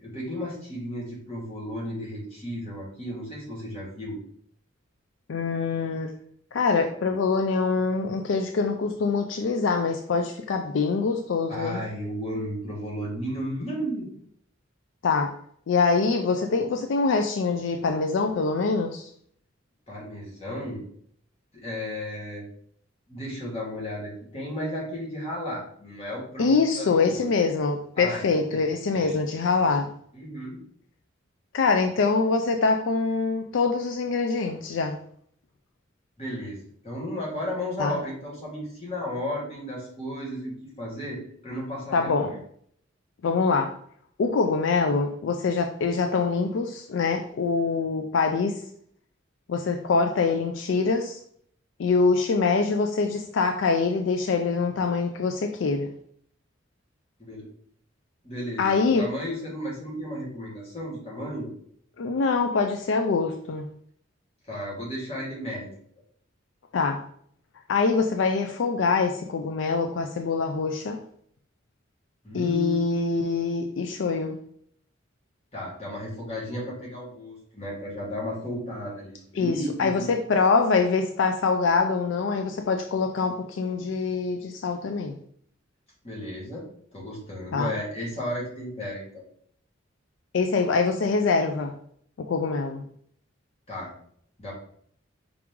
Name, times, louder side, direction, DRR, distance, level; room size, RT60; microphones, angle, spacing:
voice 1, 0.0-4.2 11.5-14.1 19.9-20.8 21.5-22.5 23.1-27.3 28.0-28.6 28.9-29.2 30.1-30.6 36.2-36.6 36.8-42.3 57.2-57.5 58.2-61.5 64.5-65.7 72.2-72.8 75.5-80.1 86.0-86.7 86.9-89.2 93.7-93.9 94.4-94.5, equal, 30° left, -5 dB, 1.9 m, -34 dB
voice 2, 5.3-6.1 6.5-11.8 15.0-15.3 15.7-19.1 26.4-29.9 31.5-35.0 37.8-38.0 41.9-42.3 43.2-43.7 44.2-48.6 49.5-51.2 51.8-55.9 58.6-59.1 62.0-63.7 66.7-67.0 67.7-71.0 72.3-74.4 79.4-85.2 87.5-87.7 90.3-91.7 92.2-92.8, left 4 dB, 70° left, 5 dB, 0.4 m, -24 dB
4.9 x 3.0 x 3.5 m, 0.64 s
head